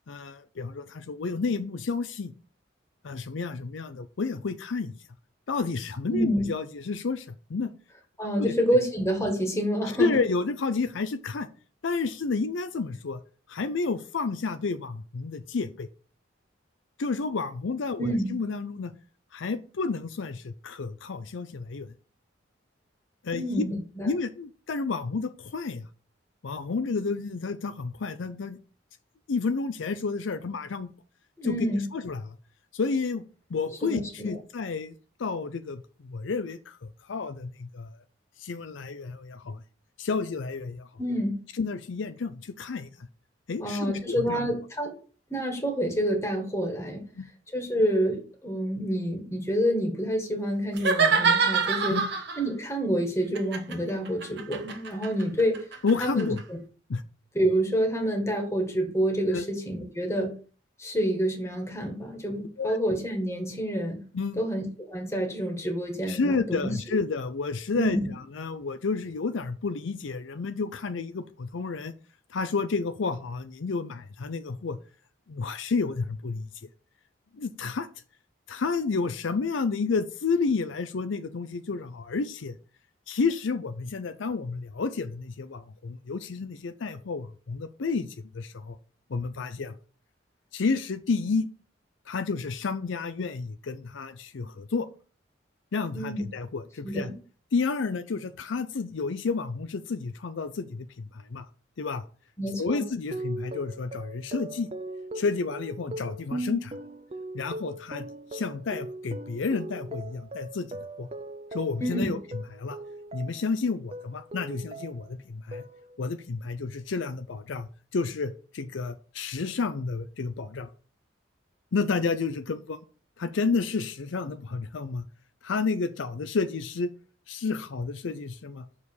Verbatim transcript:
呃，比方说他说我有内幕消息，呃，什么样什么样的，我也会看一下，到底什么内幕嗯。消息，是说什么呢？哦，就是勾起你的好奇心了。是，有这好奇还是看，但是呢，应该这么说，还没有放下对网红的戒备。就是说网红在我的心嗯。目当中呢，还不能算是可靠消息来源。呃，嗯，因明白。因为但是网红它快呀，网红这个东西它它很快，它它一分钟前说的事儿，它马上就给你嗯。说出来了。所以我是的会去是的。再到这个我认为可靠的那个新闻来源也好，消息来源也好，嗯。去那儿去验证，去看一看，诶，是不哦，是就是他有这样的吗？他那说回这个带货来，就是，嗯，你你觉得你不太喜欢看这个网红的话，就是那你看过一些这种网红的带货直播吗？然后你对我他们这看过。种比如说他们带货直播这个事嗯。情，你觉得是一个什么样的看法？就包括现在年轻人都嗯。很喜欢在这种直播间里买东是的是西。的，我实在嗯。讲呢，我就是有点儿不理解，人们就看着一个普通人，他说这个货好，您就买他那个货，我是有点儿不理解。那他他有什么样的一个资历来说那个东西就是好，而且其实我们现在当我们了解了那些网红，尤其是那些带货网红的背景的时候，我们发现了，其实第一，他就是商家愿意跟他去合作，让他给嗯，带货，是不是？是的。第二呢，就是他自己有一些网红是自己创造自己的品牌嘛，对吧？所谓没错。自己的品牌就是说找人设计，设计完了以后找地方生产，然后他像带给别人带货一样带自己的货，说我们现在有嗯。品牌了，你们相信我的话，那就相信我的品牌，我的品牌就是质量的保障，就是这个时尚的这个保障。那大家就是跟风，它真的是时尚的保障吗？他那个找的设计师是好的设计师吗？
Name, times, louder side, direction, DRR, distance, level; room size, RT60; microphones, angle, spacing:
voice 1, 0.1-2.3 3.0-4.9 5.5-7.7 8.4-8.5 10.0-11.5 11.8-13.2 13.5-15.9 17.0-18.9 19.3-21.9 23.2-23.6 24.0-25.9 26.4-28.6 29.3-30.9 31.4-31.6 31.9-32.4 32.7-33.2 33.5-38.0 38.4-39.6 40.0-40.9 41.6-42.9 43.5-44.4 47.2-47.3 51.9-52.1 55.8-56.4 56.9-57.0 59.3-59.5 62.6-62.8 64.1-64.4 66.1-71.9 72.3-74.8 75.3-76.5 77.3-77.9 78.5-82.6 83.1-88.8 89.1-89.8 90.5-91.5 92.1-94.9 95.7-97.1 97.5-101.5 101.8-102.0 102.6-104.7 105.1-106.8 107.3-108.1 108.3-111.1 111.5-112.2 112.5-112.8 113.1-115.6 116.0-120.7 121.7-122.8 123.2-125.0 125.4-126.9 127.3-128.6, left 4 dB, 75° left, 11 dB, 0.5 m, -30 dB
voice 2, 6.1-6.5 8.2-10.2 18.0-18.3 23.3-24.1 31.4-31.8 33.8-34.4 41.0-41.3 43.6-44.9 45.3-47.0 47.5-52.0 52.4-55.6 56.0-56.3 57.3-60.3 60.8-64.0 64.3-66.7 67.7-68.1 95.9-96.2 96.8-97.1 102.4-102.9 111.8-112.1, equal, 15° left, 3 dB, 1.5 m, -28 dB
sound 1, 50.7-52.5 53.4-56.4, right 5 dB, 60° right, 1.1 m, -25 dB
sound 2, 103.1-113.6 113.9-115.2 115.5-116.0, right 2 dB, 30° right, 0.5 m, -39 dB
6.4 x 4.9 x 5.4 m, 0.39 s
head